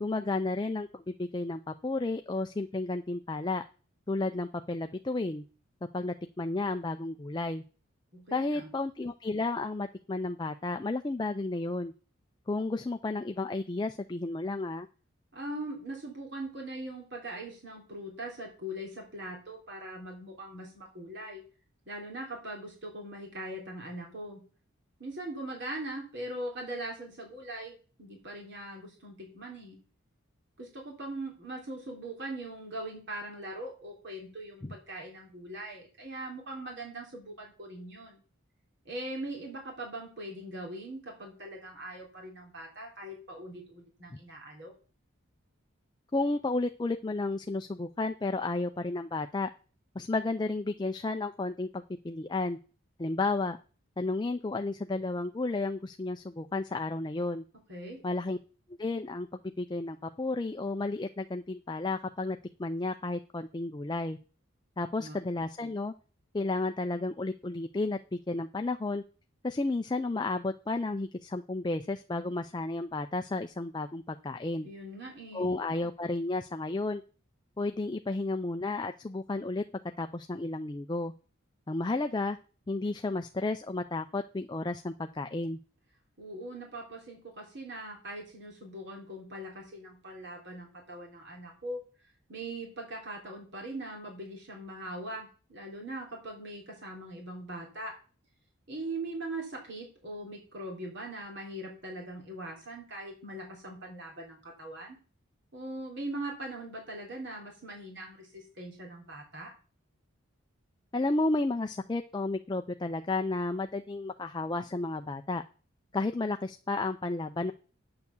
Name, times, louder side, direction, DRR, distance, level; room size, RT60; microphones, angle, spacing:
voice 1, 0.0-3.6 4.1-5.4 5.9-7.6 8.3-11.9 12.5-14.9 34.6-34.8 46.1-49.5 50.0-52.6 53.0-53.6 54.0-57.4 58.0-58.4 58.7-64.2 64.8-65.9 66.3-69.0 69.4-74.7 75.3-77.0 77.6-79.6 80.0-81.1 81.7-82.4 82.7-85.6 110.9-115.4 115.9-117.5, left 2 dB, 20° left, 7 dB, 0.4 m, -32 dB
voice 2, 8.1-8.7 15.3-21.4 21.9-24.4 25.0-29.8 30.6-38.2 38.8-44.7 57.7-58.0 65.0-65.2 74.6-75.5 86.2-91.8 92.3-97.9 98.7-105.0 105.5-109.5, right 1 dB, 55° right, -1 dB, 3.5 m, -41 dB
9.4 x 6.8 x 7.0 m, 0.39 s
head